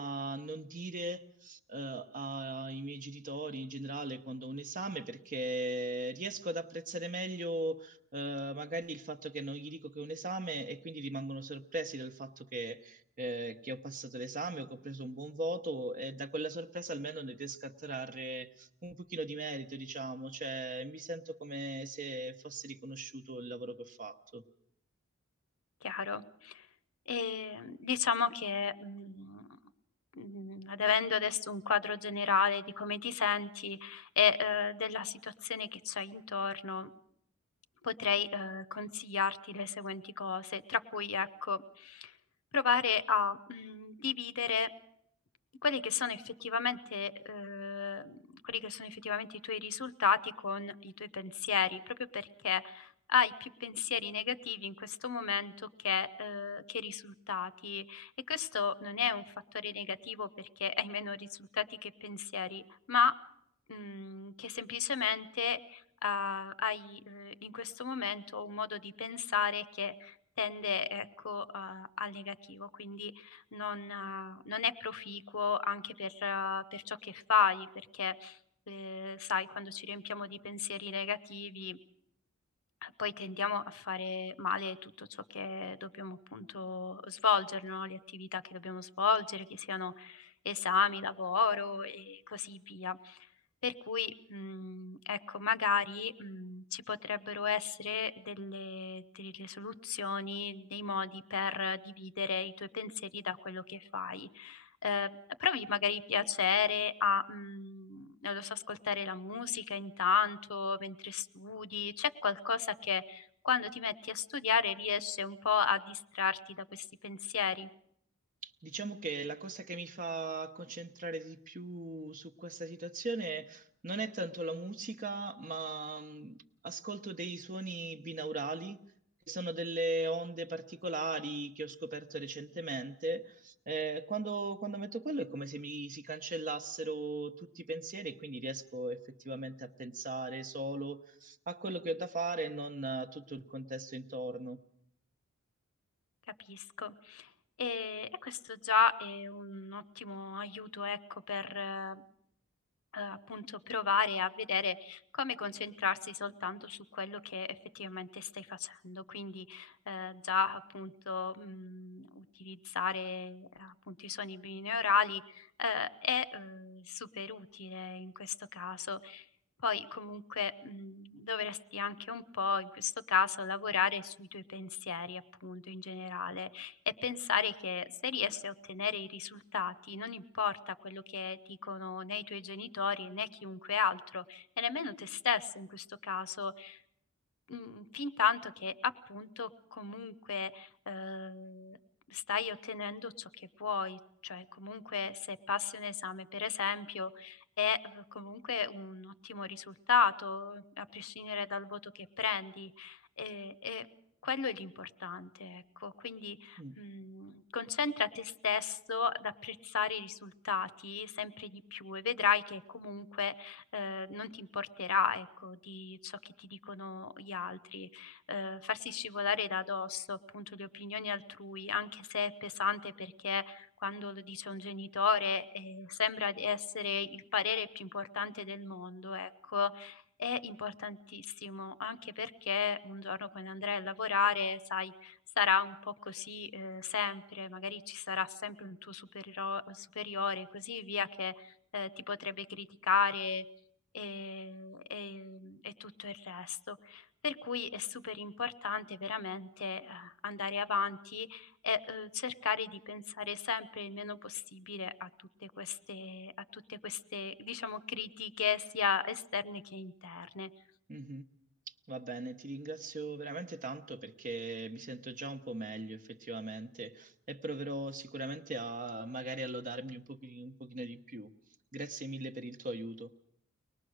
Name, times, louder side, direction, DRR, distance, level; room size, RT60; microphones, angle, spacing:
voice 1, 0.0-24.4 118.4-126.4 126.6-128.8 129.3-144.6 206.6-206.8 260.9-261.2 261.9-271.3 271.7-273.1, right 2 dB, 40° right, 10 dB, 0.9 m, -39 dB
voice 2, 25.8-26.6 27.1-29.4 30.1-36.9 37.8-42.1 42.5-44.7 45.6-48.2 48.4-55.5 55.8-62.6 62.9-63.1 63.7-78.4 78.7-81.8 82.8-93.2 93.6-105.1 105.4-117.7 146.5-147.3 147.6-151.0 151.3-152.0 152.9-157.5 157.7-169.2 169.6-176.7 177.0-186.8 187.5-191.8 192.1-203.9 204.2-243.4 243.9-255.1 255.4-260.5, left 6 dB, 80° left, 14 dB, 0.8 m, -34 dB
23.5 x 19.5 x 6.4 m, 0.69 s
head